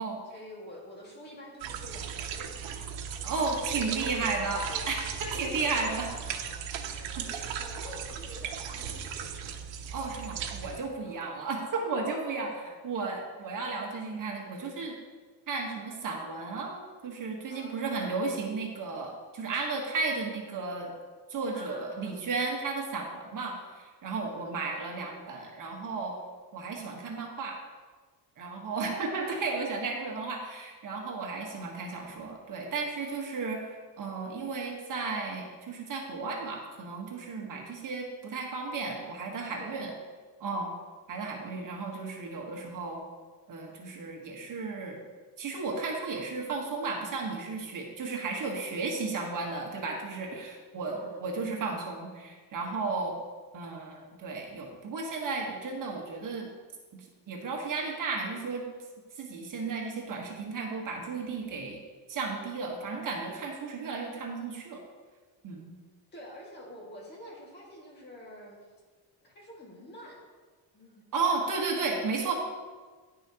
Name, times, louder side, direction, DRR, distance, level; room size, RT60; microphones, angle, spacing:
voice 1, 0.2-4.9 5.3-9.7 11.0-11.4 12.5-12.7 17.5-18.2 21.5-22.2 24.3-24.5 28.7-29.5 39.6-40.0 50.8-51.3 66.1-68.7 69.2-70.2 70.7-71.0, left 1 dB, 25° left, -3 dB, 2.0 m, -48 dB
sound 1, 1.6-10.8, right 7 dB, 85° right, 1.0 m, -37 dB
voice 2, 3.2-6.1 7.2-7.4 9.9-15.0 15.5-20.9 21.3-26.2 26.5-27.6 28.4-39.9 40.4-40.7 41.1-43.0 43.5-45.0 45.4-53.2 53.5-56.5 56.9-58.7 59.1-61.8 62.1-64.8 65.4-65.8 71.1-72.3, right 4 dB, 45° right, 0 dB, 1.4 m, -34 dB
10.5 x 9.8 x 2.9 m, 1.4 s
cardioid pair, 170°, 44 cm